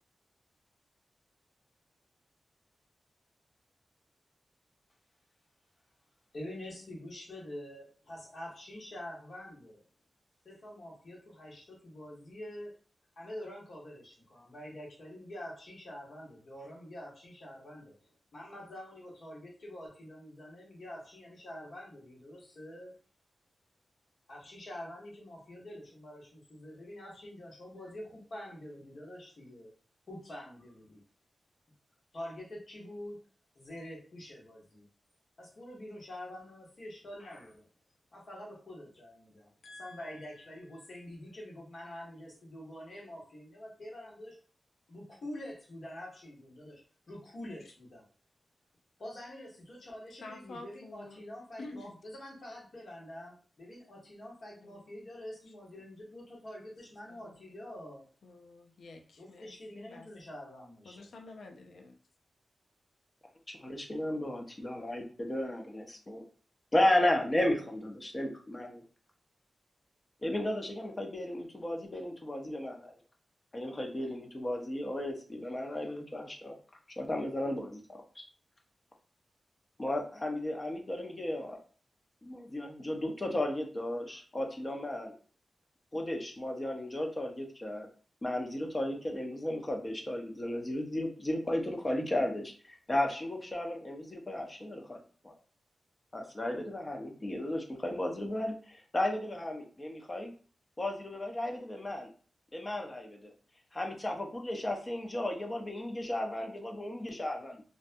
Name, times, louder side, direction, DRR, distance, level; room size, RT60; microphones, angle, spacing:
voice 1, 6.3-9.8 10.4-12.7 13.2-17.9 18.3-23.0 24.3-29.7 30.1-31.0 32.1-33.2 33.5-34.8 35.4-37.6 38.1-39.5 39.8-44.4 44.9-46.8 47.1-48.0 49.0-58.0 59.2-61.1, left 1 dB, 65° left, -3 dB, 1.2 m, -46 dB
voice 2, 39.6-40.9 47.6-47.7 50.2-51.2 51.6-52.0 54.6-54.9 55.7-56.0 57.2-57.4 58.2-60.1 60.8-62.0, left 2 dB, 85° left, 3 dB, 0.4 m, -50 dB
voice 3, 63.5-66.2 66.7-68.8 70.2-72.9 73.5-76.5 77.0-78.2 79.8-81.6 82.2-85.1 85.9-87.9 88.2-95.0 95.2-95.3 96.1-100.3 100.8-102.1 102.5-103.3 103.7-107.6, left 1 dB, 30° left, 2 dB, 0.7 m, -34 dB
2.5 x 2.2 x 2.6 m, 0.41 s
cardioid pair, 70°, 0 cm